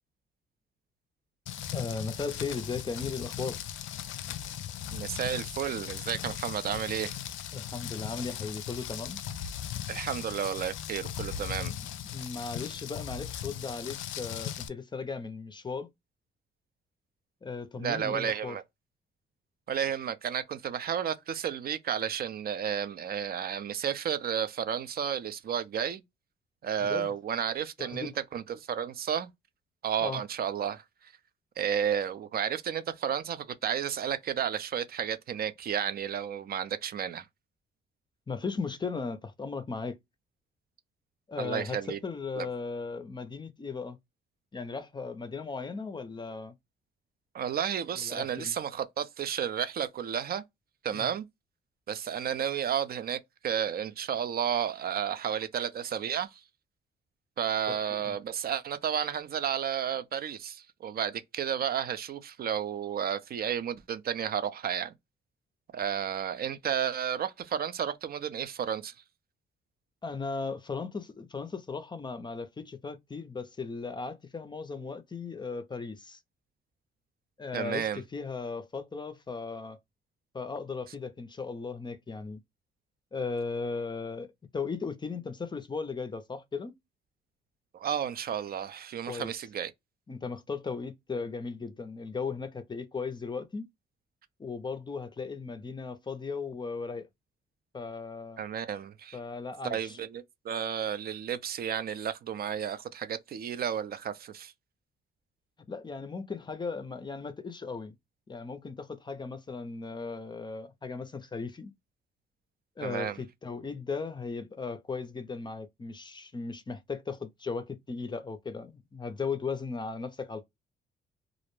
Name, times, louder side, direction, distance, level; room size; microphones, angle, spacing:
Rain, 1.5-14.7, left 10 dB, 80° left, 0.4 m, -38 dB
voice 1, 1.7-3.6 7.5-9.2 11.8-15.9 17.4-18.6 26.8-27.1 27.8-28.1 30.0-30.2 38.3-40.0 41.3-44.0 44.5-46.5 48.0-48.5 50.9-51.1 57.7-57.8 58.1-58.2 70.0-76.2 77.4-79.8 80.3-82.4 83.1-84.3 84.5-86.7 89.1-89.3 90.1-93.7 94.4-97.1 97.7-98.4 99.1-100.0 105.7-107.9 108.3-111.7 112.8-120.5, left 4 dB, 20° left, 0.5 m, -37 dB
voice 2, 4.9-7.2 9.9-11.7 17.8-18.6 19.7-26.0 26.6-29.3 29.8-31.1 31.6-37.3 41.4-42.0 42.4-42.5 47.3-50.4 50.8-51.3 51.9-56.4 57.4-64.9 65.7-68.9 77.5-78.0 87.7-89.7 98.4-99.2 99.6-104.5 112.8-113.2, right 8 dB, 50° right, 0.4 m, -32 dB
2.4 x 2.0 x 3.0 m
cardioid pair, 90°, 20 cm